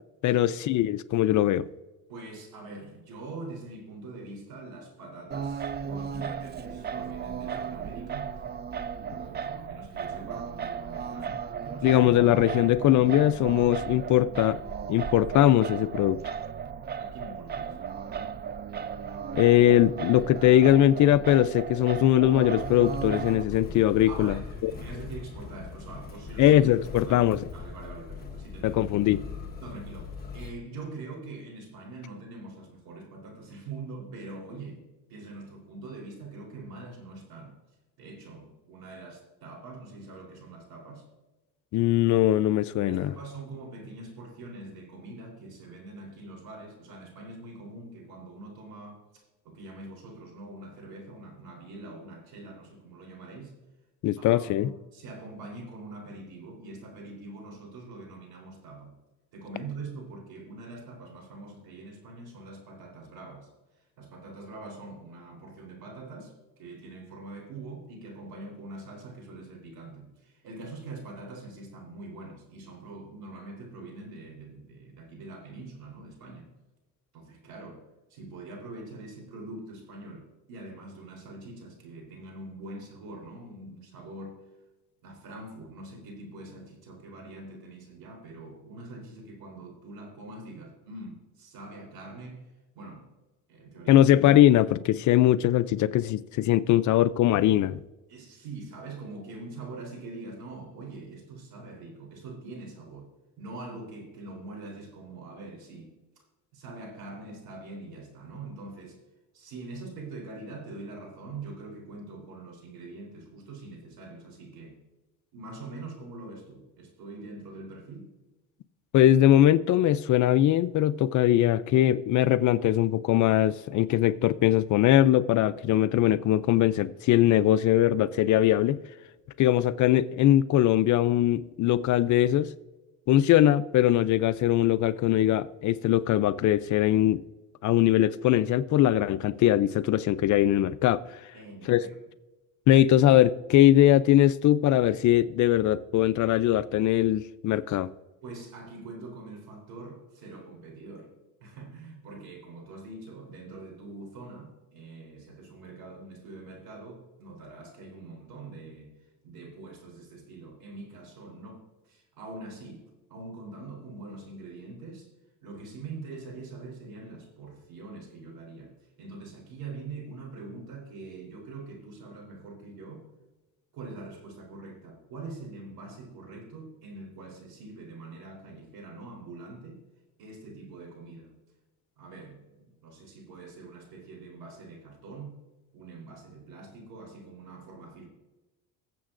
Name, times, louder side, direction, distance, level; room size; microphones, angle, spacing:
voice 1, 0.2-1.7 11.8-14.6 14.9-16.2 19.3-24.4 24.6-24.7 26.4-27.4 28.6-29.2 41.7-43.1 54.0-54.7 93.9-97.8 118.9-128.8 129.4-132.5 133.1-137.2 137.6-141.0 141.7-141.8 142.7-147.9, left 13 dB, 50° left, 0.4 m, -21 dB
voice 2, 2.1-8.3 9.1-12.0 17.0-17.8 24.1-26.6 26.9-28.8 29.6-37.6 38.0-41.1 42.9-53.5 54.2-58.9 59.3-63.5 64.0-76.5 77.1-77.8 78.1-84.4 85.0-92.4 92.7-93.1 93.5-94.1 98.1-103.1 103.4-105.9 106.5-109.0 109.3-114.8 115.3-118.1 141.3-141.9 142.7-142.8 148.2-151.1 151.4-158.9 159.2-162.8 163.1-165.1 165.4-168.7 169.0-173.1 173.7-179.8 180.2-181.4 182.0-185.3 185.7-188.1, right 3 dB, 65° right, 3.6 m, -43 dB
Singing, 5.3-23.4, right 7 dB, 25° right, 0.4 m, -35 dB
Motor vehicle (road), 22.6-30.5, left 5 dB, 25° left, 1.3 m, -40 dB
20.5 x 7.4 x 2.5 m
cardioid pair, 115°, 39 cm